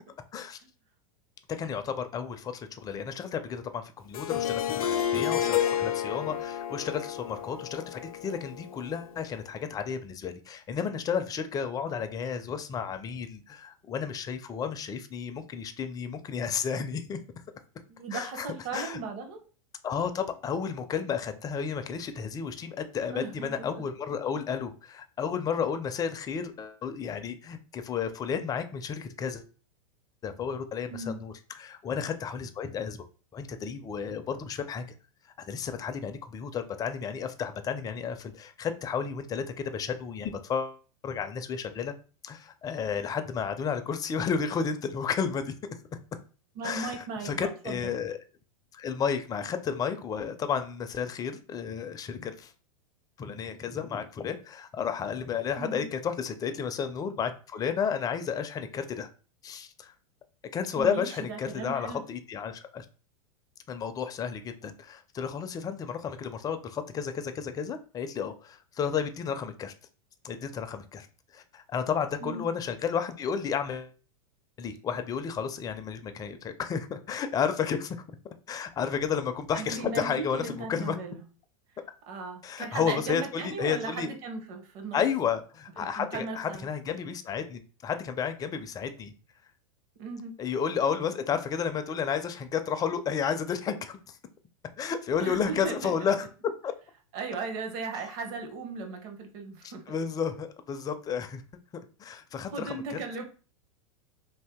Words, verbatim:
ده كان يعتبر أول فترة شغل ليّا، أنا اشتغلت قبل كده طبعًا في الكمبيوتر واشتغلت في المحاسبية واشتغلت في وحدات صيانة واشتغلت في سوبر ماركات واشتغلت في حاجات كتير، لكن دي كلّها كانت حاجات عادية بالنسبة لي، إنّما إنّي اشتغل في شركة واقعد على جهاز واسمع عميل وأنا مش شايفه وهو مش شايفني، ممكن يشتمني، ممكن يهزّقني. وده حصل فعلًا بعدها؟ آه طبعًا، أول مكالمة أخدتها هي ما كانتش تهزيق وشتيم قد قد ما أنا أول مرّة أقول ألو، أول مرّة أقول مساء الخير يعني ك ف فلان معاك من شركة كذا، فهو يرُد عليّا مساء إمم. النور، وأنا خدت حوالي أسبوعين أسبوعين تدريب وبرضه مش فاهم حاجة، أنا لسه باتعلّم يعني إيه كمبيوتر، باتعلّم يعني إيه أفتح، باتعلّم يعني إيه أقفل، خدت حوالي يومين تلاتة كده بshadow يعني باتفرّج على الناس وهي شغّالة، آآ لحد ما قعدوني على كرسي وقالوا لي خُد أنت المكالمة دي. ما المايك معاك بقى، فكان اتفضل. آآ المايك مع خدت المايك وطبعًا مساء الخير آآ الشركة الفلانية كذا، معاك فلان، راح قال لي بقى ألاقي حد قال لي اهم. كانت واحدة سِت قالت لي: "مساء النور معاك فلانة أنا عايزة أشحن الكارت ده." كان سؤالها باشحن ماشي، ده الكارت ده كلام على حلو. خط إيدي عش عش الموضوع سهل جدًا، قُلت لها: "خلاص يا فندم رقمِك اللي مرتبط بالخط كذا، كذا، كذا، كذا." قالت لي: "آه." قُلت لها: "طيب ادّيني رقم الكارت." ادّيتها رقم الكارت، أنا طبعًا ده كلّه إمم. وأنا شغّال واحد بيقول لي أعمل إيه، واحد بيقول لي خلاص يعني مش ما ك ك عارفة كده عارفة كده لمّا أكون باحكي أنتِ لحد ما مين حاجة وأنا اللي في المكالمة؟ بتعمل؟ آه، كان حد هو قاعد بُص هي جنبك تقول لي يعني هي والّا تقول حد لي كان في في النُص أيوه، في ح حد ك المكالمة حد كان نفسها؟ قاعد جنبي بيساعدني، حد كان قاعد جنبي بيساعدني. اهم. يقول لي أقول له مثلًا أنتِ عارفة كده لمّا هي تقول لي أنا عايزة أشحن كارت أروح أقول له هي عايزة تشحن كارت فيقول لي قُل لها كذا، فاقول لها أيوه، أيوه زي ح حزلقوم لمّا كان في الفيلم. بالضبط، بالضبط خدت خُد رقم أنت الكارت كلمه.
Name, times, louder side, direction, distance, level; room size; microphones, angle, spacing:
voice 1, 1.5-17.2 18.1-19.0 19.8-29.4 30.2-33.0 33.3-34.9 35.4-41.9 42.2-45.5 46.6-47.0 47.2-48.2 48.7-52.5 53.2-59.1 59.4-59.9 60.5-62.9 63.7-69.7 70.2-71.1 71.3-73.9 74.6-78.0 78.5-81.0 82.4-84.1 84.9-89.1 90.4-94.2 94.8-96.3 96.6-96.7 99.6-101.4 101.7-103.2, left 7 dB, 20° left, 0.4 m, -32 dB
Harp, 4.1-9.1, left 10 dB, 80° left, 0.4 m, -30 dB
voice 2, 17.9-19.4 23.1-23.7 30.9-31.2 42.8-43.1 46.6-47.9 55.6-55.9 60.7-62.0 72.2-72.4 79.5-81.2 82.1-85.0 85.8-86.7 90.0-90.3 95.2-95.9 97.1-100.0 102.5-103.2, right 4 dB, 50° right, 0.9 m, -37 dB
2.7 x 2.6 x 3.5 m
hypercardioid pair, 110°, 18 cm